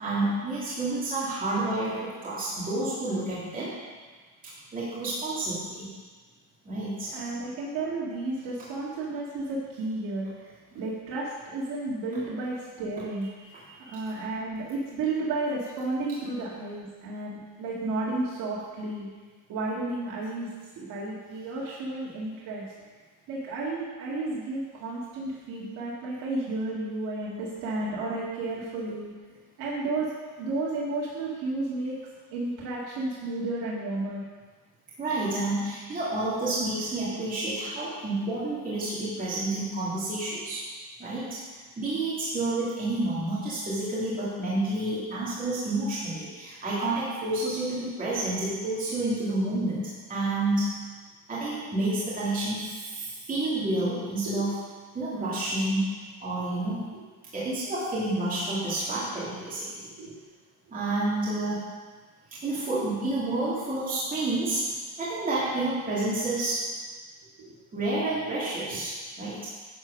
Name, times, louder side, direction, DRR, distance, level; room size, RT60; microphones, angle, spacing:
voice 1, 0.0-3.7 4.7-5.9 6.6-7.3 13.7-14.0 35.0-40.6 41.0-41.4 41.8-50.7 51.3-54.5 54.9-55.9 56.2-56.9 57.3-59.7 60.7-61.6 62.4-64.7 65.0-66.7 67.7-69.5, right 2 dB, 20° right, -9 dB, 2.4 m, -29 dB
voice 2, 7.1-13.3 13.9-19.1 19.5-20.5 20.8-22.7 23.3-29.1 29.6-32.0 32.3-34.2 60.0-60.2 67.4-67.6 68.7-68.8, right 2 dB, 60° right, -7 dB, 2.0 m, -32 dB
10.5 x 4.8 x 6.4 m, 1.4 s
cardioid pair, 140°, 39 cm